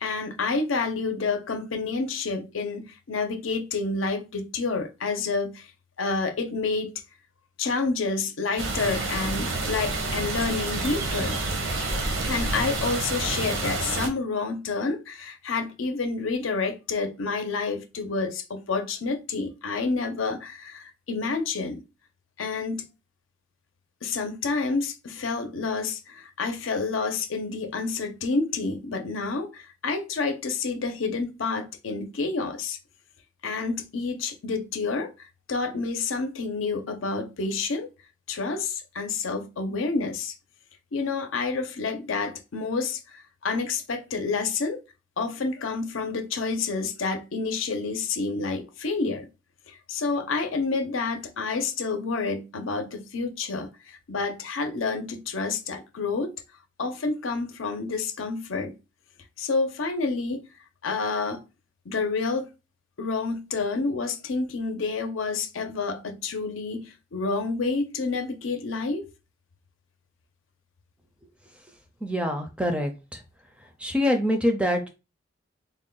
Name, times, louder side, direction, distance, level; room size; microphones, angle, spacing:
voice 1, 0.0-5.7 6.0-6.9 7.6-11.4 12.2-21.8 22.4-22.9 24.0-32.8 33.4-37.9 38.3-40.3 40.9-44.8 45.2-49.3 49.7-56.3 56.8-58.8 59.4-60.5 60.8-61.4 61.9-62.5 63.0-69.0, left 4 dB, 85° left, 0.6 m, -29 dB
sound 1, 8.6-14.1, right 2 dB, 80° right, 0.9 m, -28 dB
voice 2, 72.0-73.2 73.8-74.9, left 1 dB, 5° right, 0.4 m, -25 dB
3.6 x 2.2 x 3.8 m
head